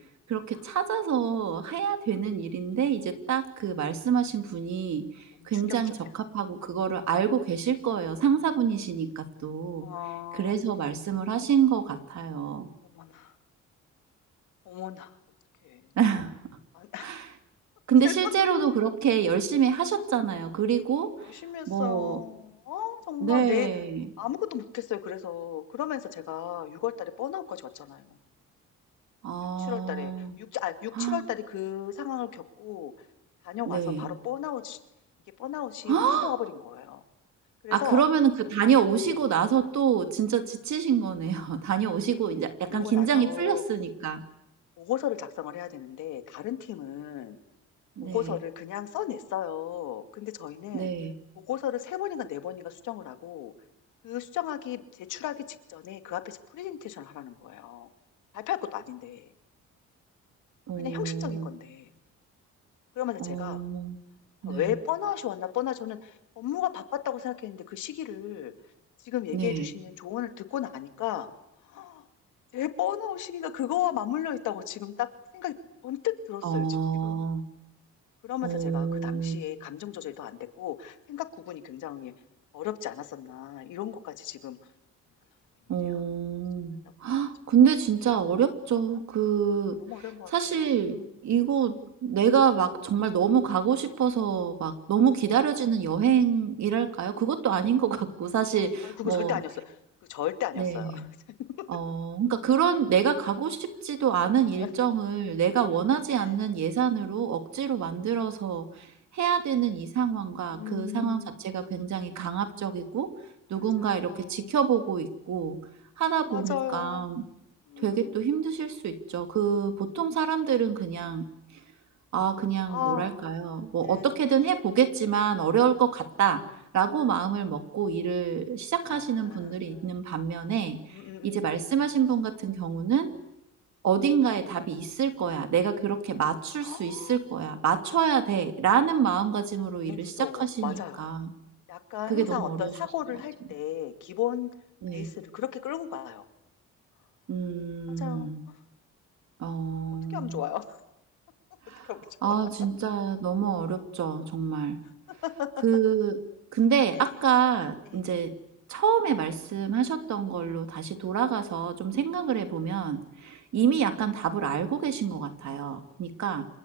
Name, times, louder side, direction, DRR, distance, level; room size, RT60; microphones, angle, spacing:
voice 1, 0.3-5.1 5.5-9.9 10.3-12.7 16.0-16.3 17.0-17.3 17.9-21.4 21.7-22.2 23.2-24.0 29.2-30.3 31.0-31.2 33.7-34.1 35.9-36.3 37.7-44.2 48.0-48.3 50.7-51.2 60.7-61.5 63.2-64.0 64.4-64.7 69.3-69.7 76.4-77.5 78.4-79.4 85.7-89.8 90.3-91.0 91.2-99.4 100.6-101.1 101.7-113.1 113.5-115.6 116.0-117.2 117.8-121.3 122.1-126.4 126.7-130.8 131.2-133.1 133.8-141.3 142.1-142.7 144.8-145.1 147.3-148.4 149.4-150.4 151.7-151.9 152.2-154.8 155.6-156.2 156.5-158.3 158.7-166.5, right 8 dB, 65° right, 6 dB, 3.2 m, -26 dB
voice 2, 5.4-5.9 9.8-10.5 12.9-13.3 14.7-15.1 15.6-15.8 16.7-17.2 18.0-18.2 21.2-23.7 24.2-28.1 29.6-32.9 33.4-34.8 35.4-37.0 37.6-38.0 42.7-43.6 44.8-47.4 48.0-50.9 51.4-53.5 54.0-57.9 58.3-59.3 60.8-61.9 63.0-63.6 64.5-68.5 69.0-71.3 71.7-72.0 72.5-75.6 75.8-76.7 77.0-77.3 78.2-82.1 82.5-84.6 85.8-85.9 89.8-90.3 90.9-91.1 98.8-99.7 100.1-101.1 104.5-104.7 106.2-106.3 110.5-111.4 113.8-114.5 116.3-117.1 117.7-118.1 122.7-123.2 123.8-124.1 126.2-126.4 128.9-129.9 130.9-131.8 136.6-137.2 139.8-141.0 141.7-144.5 144.9-146.2 148.0-148.6 150.1-150.8 151.8-152.3 155.2-155.5 156.9-157.0 157.9-158.0 160.4-160.8, left 12 dB, 90° left, 7 dB, 2.4 m, -34 dB
27.5 x 25.5 x 8.4 m, 0.81 s
cardioid pair, 90°, 30 cm